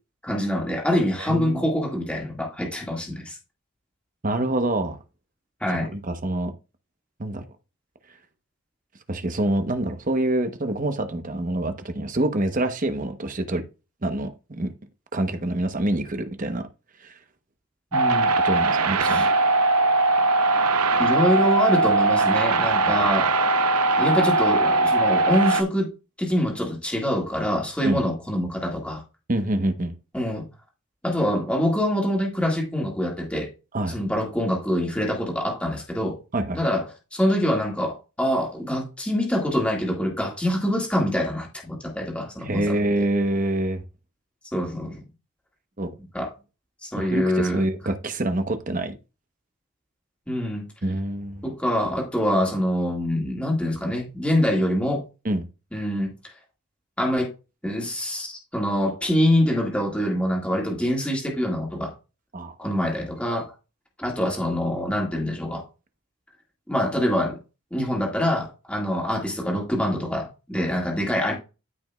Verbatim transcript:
感じなので、ある意味半分考古学みたいなのが入ってるかもしれないです。なるほど。はい。なんかその、なんだろう。難しいけど、その、なんだろう、そういう、例えばコンサートみたいなものがあった時には、すごく珍しいものとしてとり、あの、ん観客の皆さん見に来るみたいなことなんですかね、いろいろあると思いますね。なんか、やっぱりちょっと、その音色的にもちょっと違うから、そういうものを好む方とか、うんうんうんうん。あとは、まあ、僕はもともとクラシック音楽をやってて、はい、そのバロック音楽に触れたことがあったんですけど、はいはい、ただ、その時はなんか、あ、楽器見たことないけど、これ楽器博物館みたいだなって思っちゃったりとか、そのコンサート。へー。そうそうそう。そうか、そういう。そういう楽器すら残ってない。うん。うん、とか、あとは、その、なんていうんですかね、現代よりも、うん、うん、あんまり、その、ピーンって伸びた音よりも、なんか割と減衰していくような音が、好まれたりとか、あとはその、なんて言うんでしょうか。まあ、例えば、日本だったら、あの、アーティストとかロックバンドとかで、なんかでかい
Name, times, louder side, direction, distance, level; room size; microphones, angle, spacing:
voice 1, 0.2-3.4 5.6-5.9 17.9-18.3 19.0-19.3 21.0-23.3 24.0-25.9 26.2-29.0 30.1-30.5 31.0-33.5 33.9-36.2 36.5-36.9 37.1-42.9 44.5-45.0 46.1-46.3 46.8-47.6 50.3-50.6 51.4-55.0 55.7-56.1 57.0-57.3 57.6-61.9 62.6-63.5 64.0-65.6 66.7-67.4 67.7-71.3, equal, 5° left, 1.8 m, -25 dB
voice 2, 1.2-1.7 4.2-5.0 5.8-6.5 7.2-7.5 9.1-13.6 14.0-14.7 15.1-16.7 17.0-17.2 18.4-19.2 27.8-28.0 29.3-29.9 33.7-34.0 36.3-36.6 42.4-43.8 45.8-45.9 47.0-48.9 50.8-51.4 55.2-55.5 62.3-62.5, right 1 dB, 35° right, 0.9 m, -26 dB
sound 1, 17.9-25.6, right 3 dB, 85° right, 0.7 m, -20 dB
13.0 x 5.1 x 2.3 m
head